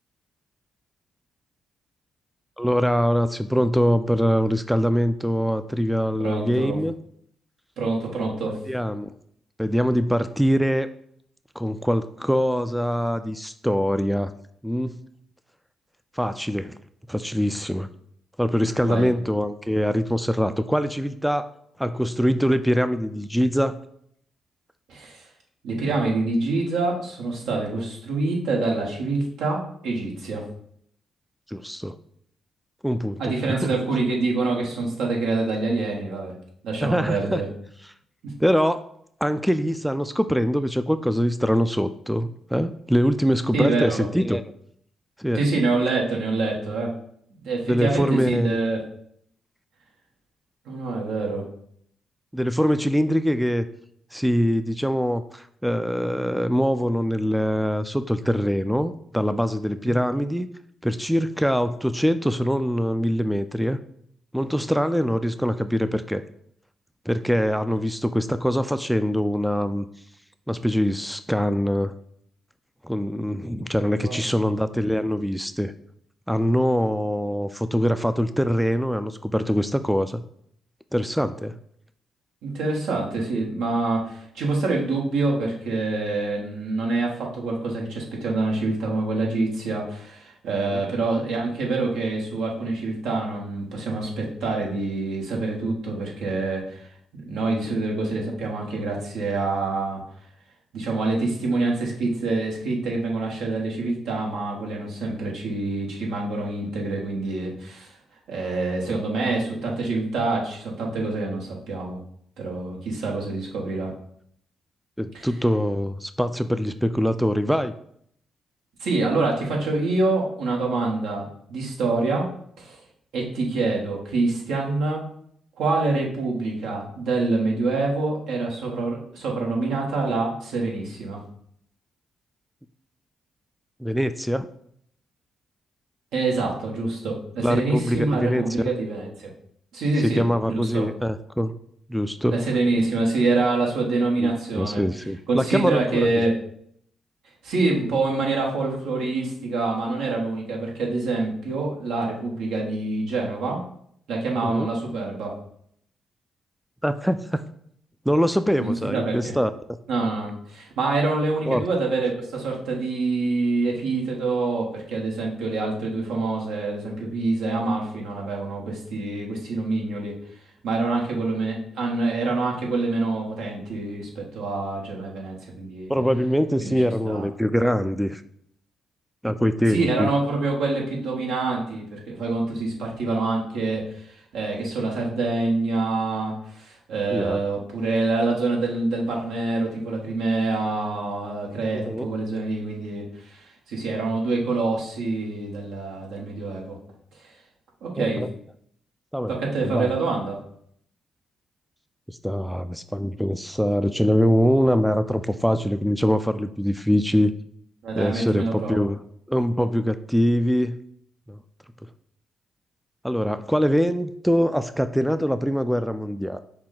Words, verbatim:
Allora, Orazio, pronto per un riscaldamento a Trivial Pronto, Game? pronto, pronto. Vediamo. Vediamo di partire con qualcosa di storia. Mm? Facile, facilissima. Proprio Vai. riscaldamento anche a ritmo serrato. Quale civiltà ha costruito le piramidi di Giza? Le piramidi di Giza sono state Mm, costruite dalla civiltà egizia, giusto. Un a punto. differenza di alcuni che dicono che sono state create dagli alieni, vabbè, lasciamo perdere. Però anche lì stanno scoprendo che c'è qualcosa di strano sotto. eh? Le ultime Sì, scoperte hai vero. sentito? Sì, Sì, eh. sì, ne ho letto, ne ho letto, eh. Delle Effettivamente sì, forme, de- no, no, è vero. delle forme cilindriche che si, diciamo, eh, muovono nel- sotto il terreno, dalla base delle piramidi, per circa ottocento se non mille metri. eh. Molto strane e non riescono a capire perché. Perché hanno visto questa cosa facendo una, una specie di scan, con- cioè non è che ci sono andate e le hanno viste, hanno fotografato il terreno e hanno scoperto questa cosa. Interessante, eh? Interessante, sì, ma ci può stare il dubbio perché non è affatto qualcosa che ci aspettiamo da una civiltà come quella egizia, eh, Mhm. però è anche vero che su alcune civiltà non possiamo aspettare di sapere tutto perché noi di solito le cose le sappiamo anche grazie a, diciamo, alle testimonianze scritte, scritte che vengono lasciate dalle civiltà, ma quelle non sempre ci, ci rimangono integre, quindi eh, secondo me su tante civiltà ci sono tante cose che non sappiamo però chissà cosa si scoprirà. È tutto spazio per gli speculatori. Vai. Sì, allora ti faccio io una domanda di storia e ti chiedo, Christian, quale repubblica del Medioevo era sopra- soprannominata la Serenissima? Venezia? Esatto, giusto, la La Repubblica di Serenissima Venezia? Repubblica di Venezia. Sì, sì, Si sì, chiamava così? giusto. Ecco, La giusto. Serenissima, sì, era la sua Sì, denominazione. sì, sì. La chiamano Considera ancora così. che sì, un po' in maniera folcloristica, ma non era l'unica, perché ad esempio la Repubblica di Genova la chiamavano la Mhm. Superba. Non lo sapevo, Non si sa sai, perché. questa... No, no, no. Ma erano le uniche due ad Forte. avere questa sorta di epiteto, perché ad esempio le altre due famose, ad esempio Pisa e Amalfi, non avevano questi, questi nomignoli, ma erano anche quelle, me- an- erano anche quelle meno potenti rispetto a Genova e Venezia, quindi, Probabilmente quindi sì, ci erano le sta. più grandi a quei Sì, tempi. erano proprio quelle più dominanti, perché fai conto si spartivano anche, eh, che so, la Sardegna, eh, Yeah. oppure la, la zona del, del Mar Nero, tipo la Crimea, Creta, un po' Mhm. quelle zone lì, quindi sì, sì, erano due colossi del, del Medioevo. Ok, Ok. Vabbè, tocca a te fare vai. la domanda. Questa mi fammi pensare, ce n'avevo una, ma era troppo facile, cominciamo a farle più difficili Dai, e dai, essere un mettimela a po' più, prova. un po' più cattivi. No, troppo. Allora, quale evento ha scatenato la prima guerra mondiale?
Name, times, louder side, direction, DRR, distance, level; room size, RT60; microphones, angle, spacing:
voice 1, 2.6-6.9 8.7-9.1 9.6-10.9 11.6-14.3 14.6-15.1 16.1-16.8 17.1-17.9 18.4-21.5 21.8-23.8 31.5-32.0 32.8-33.7 36.8-37.4 38.4-38.8 39.2-44.4 45.2-45.4 47.7-48.6 52.3-53.7 54.1-60.5 60.8-63.8 64.3-66.2 67.1-69.8 70.5-71.9 72.8-75.7 76.3-80.2 80.9-81.5 90.7-90.8 108.9-109.0 115.0-117.7 133.8-134.5 137.4-138.4 140.0-141.5 141.9-142.4 144.2-146.2 154.4-154.7 156.8-157.4 158.1-159.5 161.5-161.6 175.9-178.2 179.2-180.1 187.1-187.4 191.7-192.1 198.0-198.3 199.1-199.3 199.6-199.9 202.1-207.3 208.0-209.0 209.3-210.8 211.3-211.4 213.0-216.4, equal, ahead, 10 dB, 0.3 m, -23 dB
voice 2, 6.2-6.7 7.8-8.6 18.8-19.1 24.9-25.3 25.6-30.4 33.2-36.3 36.6-37.5 38.2-38.3 43.5-44.1 45.3-46.9 47.4-48.8 50.6-51.5 74.0-74.3 82.4-100.0 100.7-108.0 108.3-112.0 112.4-113.9 115.1-115.3 118.8-122.3 122.6-122.8 123.1-125.0 125.5-131.2 136.1-139.3 139.7-140.9 142.3-144.8 145.3-146.4 147.4-153.6 154.1-155.4 158.6-159.4 159.9-170.1 170.6-175.9 176.6-176.8 177.1-177.2 179.7-196.7 197.2-197.3 197.8-198.2 199.3-200.4 207.8-208.8, right 3 dB, 75° right, -1 dB, 1.1 m, -26 dB
5.7 x 2.2 x 3.8 m, 0.66 s
hypercardioid pair, 50°, 0 cm